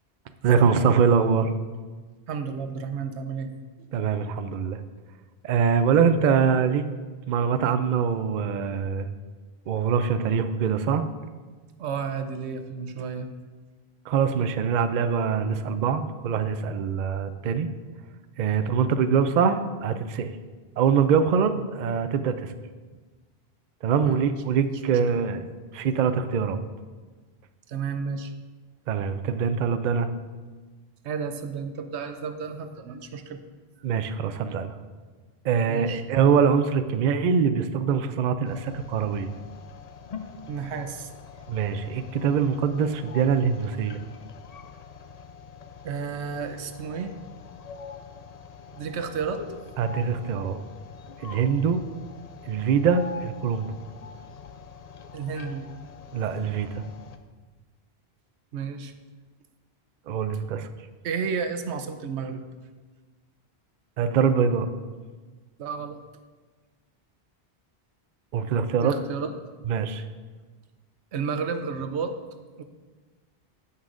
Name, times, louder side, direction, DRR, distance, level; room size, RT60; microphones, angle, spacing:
voice 1, 0.4-1.5 3.9-4.8 5.4-6.8 7.3-9.1 9.7-11.0 14.1-17.7 18.4-20.3 20.8-22.5 23.8-25.5 25.7-26.6 28.9-30.1 33.8-34.8 35.4-39.3 41.5-44.0 49.8-50.6 51.2-51.8 52.5-53.7 56.1-56.8 60.1-60.7 64.0-64.7 68.3-68.9 69.7-70.0, right 6 dB, 55° right, 9 dB, 0.5 m, -23 dB
voice 2, 2.3-3.5 11.8-13.3 23.9-24.7 25.1-25.2 27.7-28.3 31.0-33.4 35.7-36.0 40.5-41.1 45.8-47.1 48.7-49.4 55.1-55.7 58.5-58.9 61.0-62.4 65.6-66.0 68.7-69.3 71.1-72.2 72.6-72.7, right 5 dB, 90° right, 8 dB, 1.0 m, -32 dB
sound 1, 38.4-57.2, left 6 dB, 50° left, 0.5 m, -44 dB
15.0 x 5.5 x 2.5 m, 1.4 s
omnidirectional pair, 1.1 m